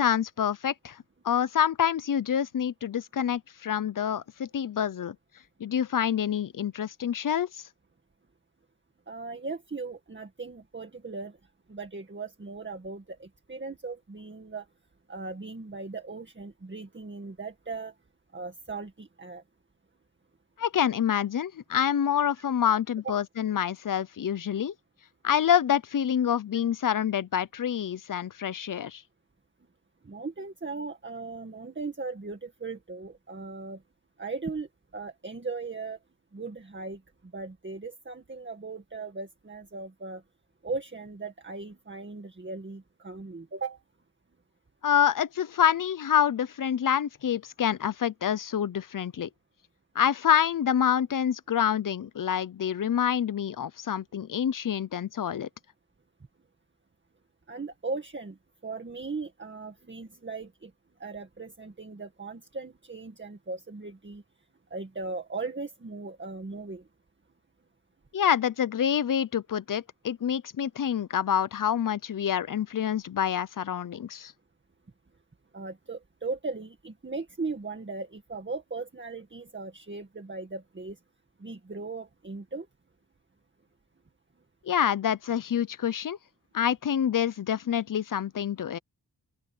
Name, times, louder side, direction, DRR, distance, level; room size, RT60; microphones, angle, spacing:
voice 1, 0.0-5.2 5.6-7.6 20.6-24.7 25.2-29.0 44.8-49.3 49.9-55.5 68.1-74.3 84.6-86.2 86.5-88.8, left 9 dB, 55° left, 0.7 m, -27 dB
voice 2, 9.1-11.4 11.7-14.7 15.1-17.9 18.3-19.4 23.0-23.2 30.0-33.8 34.2-34.7 34.9-36.0 36.3-37.0 37.3-40.2 40.6-43.8 57.5-58.4 58.6-60.7 61.0-64.2 64.7-66.8 75.5-81.0 81.4-82.7, right 3 dB, 30° right, 2.0 m, -38 dB
open air
wide cardioid pair, 135°, 38 cm